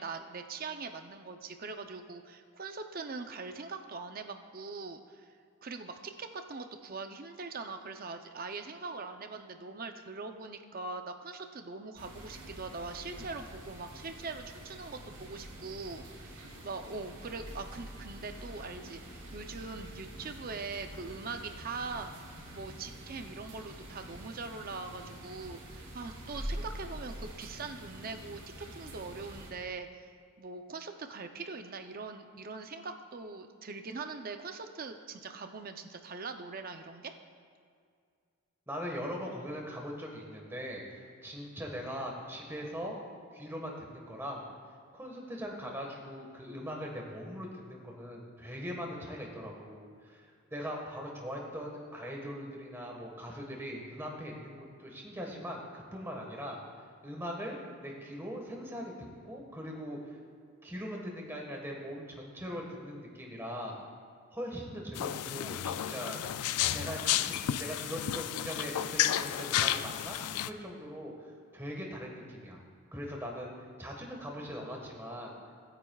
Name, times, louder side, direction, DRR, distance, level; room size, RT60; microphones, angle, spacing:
voice 1, 0.0-5.3 5.6-22.1 22.5-28.4 28.7-30.1 30.4-37.1, right 4 dB, 40° right, 6 dB, 0.6 m, -42 dB
sound 1, 12.0-29.5, equal, 90° right, 2.7 m, -46 dB
voice 2, 38.7-42.9 43.3-44.5 44.9-56.6 57.0-58.9 59.2-60.1 60.6-63.8 64.3-66.2 66.7-72.6 72.9-73.5 73.8-75.4, equal, 10° right, -1 dB, 1.5 m, -41 dB
sound 2, 65.0-70.5, left 11 dB, 85° left, 0.4 m, -32 dB
19.0 x 9.1 x 2.4 m, 2.2 s
head